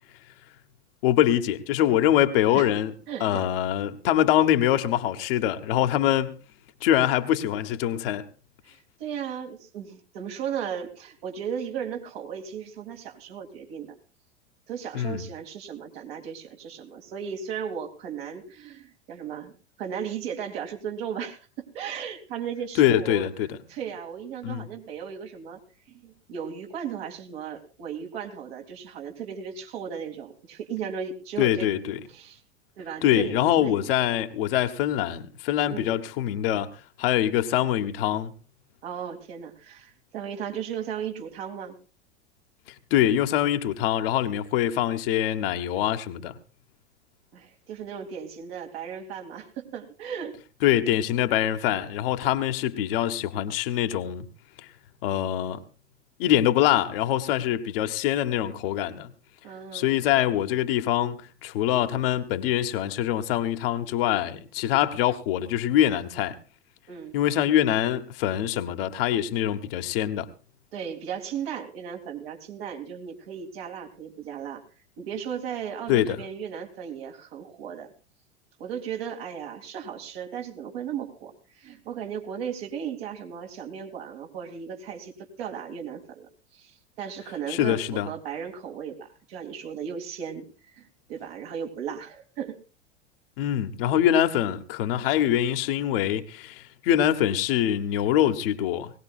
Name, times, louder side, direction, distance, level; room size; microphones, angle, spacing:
voice 1, 1.0-2.9 3.2-6.3 6.8-8.3 14.9-15.2 22.8-23.6 24.4-24.6 31.4-32.0 33.0-36.7 37.0-38.3 42.9-46.4 50.6-54.3 55.0-55.6 56.2-59.1 59.7-66.3 67.1-70.3 75.9-76.2 87.5-88.1 93.4-99.0, left 11 dB, 55° left, 1.3 m, -24 dB
voice 2, 3.1-3.5 9.0-13.9 14.7-19.5 19.8-23.3 23.7-25.6 25.9-31.7 32.1-32.4 32.8-33.9 35.7-36.0 38.8-41.8 47.3-50.4 59.4-60.1 66.9-67.1 70.7-74.6 75.0-77.9 78.6-92.6, right 8 dB, 55° right, 3.0 m, -36 dB
20.5 x 18.0 x 2.5 m
figure-of-eight pair, 85°, 35 cm